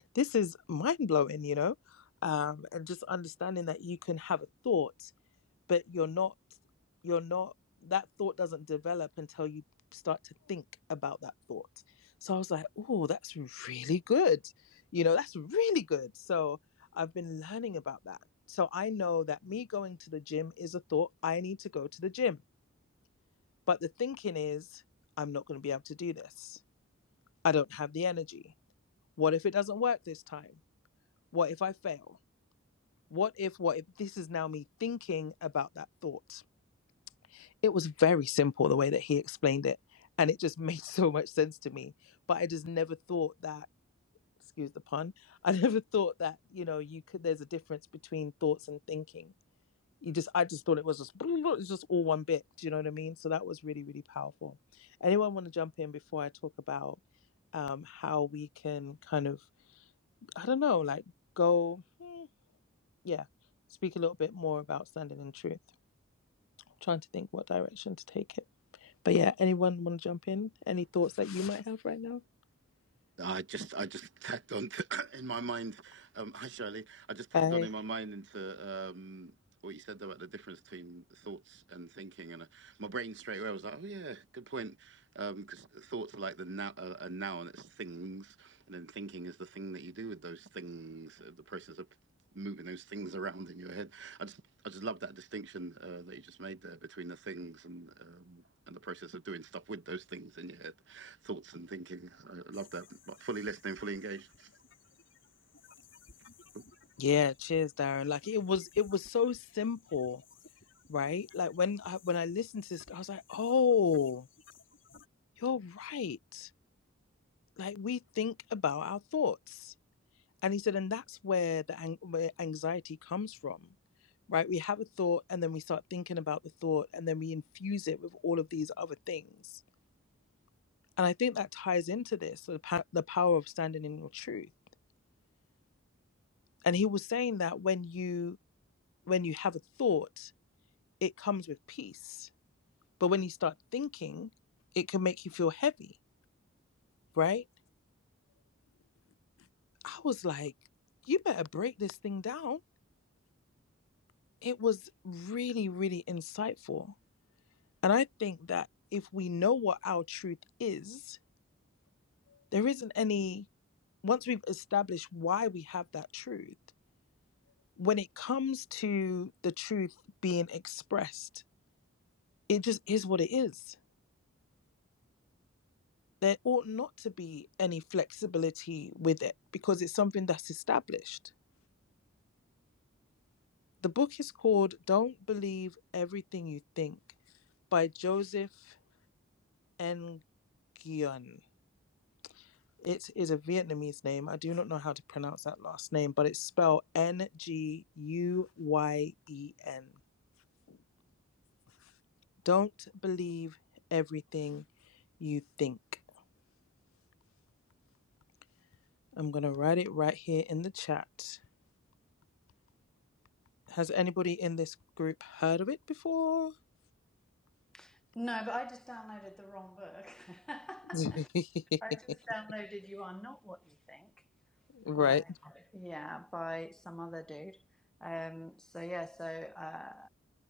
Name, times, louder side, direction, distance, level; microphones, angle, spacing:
voice 1, 0.1-1.7 2.2-5.1 5.7-6.3 7.0-7.5 7.8-9.6 9.9-10.2 10.5-10.6 10.9-11.7 12.2-14.4 14.9-16.6 16.9-18.2 18.5-22.4 23.7-24.6 25.2-26.6 27.4-28.4 29.2-30.5 31.3-32.0 33.1-36.4 37.3-39.8 40.2-41.9 42.3-43.7 44.6-45.1 45.4-47.8 48.1-49.3 50.0-54.6 55.0-56.9 57.5-59.4 60.4-61.0 61.4-62.3 63.0-63.3 63.8-65.6 66.8-68.4 69.0-72.2 77.3-77.7 107.0-110.2 110.9-114.3 115.4-116.5 117.6-119.7 120.4-123.6 124.3-129.3 131.0-134.5 136.6-138.4 139.1-140.3 141.0-142.3 143.0-144.3 144.8-145.9 147.2-147.4 149.8-150.5 151.1-152.6 154.4-156.9 157.8-158.7 158.9-161.2 162.5-163.5 164.0-166.5 167.8-169.9 170.2-171.3 172.5-173.7 176.2-181.2 183.8-187.0 187.7-188.5 189.8-190.2 190.8-191.4 192.8-199.9 202.5-202.7 203.0-203.5 203.9-204.6 205.2-205.8 209.1-211.4 213.7-216.5 220.9-221.8 224.7-225.2, left 6 dB, 85° left, 0.4 m, -32 dB
voice 2, 73.2-79.4 79.6-91.9 92.3-104.5 106.5-106.7, right 4 dB, 60° right, 0.9 m, -41 dB
sound 1, 102.5-115.1, left 5 dB, 70° left, 3.6 m, -61 dB
voice 3, 217.7-221.3 221.8-224.1 225.0-225.2 225.7-227.6 228.0-230.1, equal, 5° left, 0.7 m, -43 dB
head